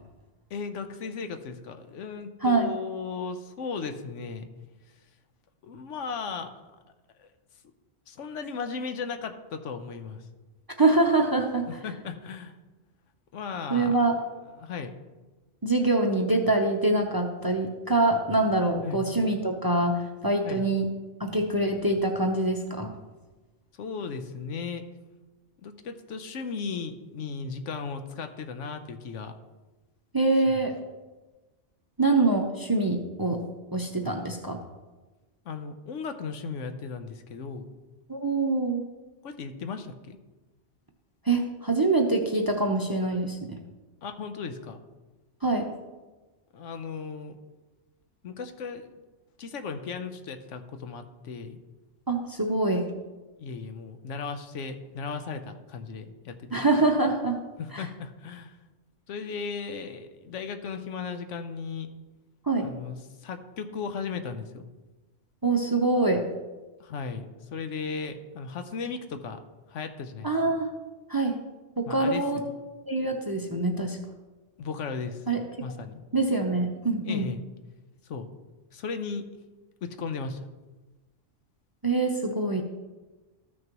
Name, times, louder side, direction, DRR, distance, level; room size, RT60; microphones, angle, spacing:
voice 1, 0.5-4.5 5.6-6.5 7.2-7.3 8.1-10.3 11.7-12.5 13.3-14.0 14.6-15.0 18.8-19.1 20.4-20.7 23.8-24.8 25.6-29.3 30.5-30.6 35.4-37.7 39.2-40.2 44.0-44.8 46.5-47.4 48.2-49.0 49.4-51.6 53.4-56.6 57.6-58.6 59.1-61.9 62.6-64.6 66.8-67.2 67.5-69.4 69.7-70.5 71.9-72.5 74.6-75.2 75.6-76.0 77.0-77.4 78.1-78.3 78.7-79.3 79.8-80.4, left 5 dB, 85° left, 7 dB, 1.1 m, -36 dB
voice 2, 2.4-2.7 10.8-11.7 13.7-14.2 15.6-20.9 21.2-22.9 30.1-30.8 32.0-33.4 33.7-34.6 38.1-38.8 41.3-43.6 45.4-45.7 52.1-52.9 56.5-57.4 57.7-57.8 62.5-62.7 65.4-66.3 70.2-70.7 71.1-71.4 71.8-72.4 72.9-74.0 75.3-75.4 76.1-77.3 81.8-82.6, right 2 dB, 25° right, 3 dB, 0.5 m, -25 dB
14.0 x 6.4 x 3.0 m, 1.2 s
omnidirectional pair, 1.2 m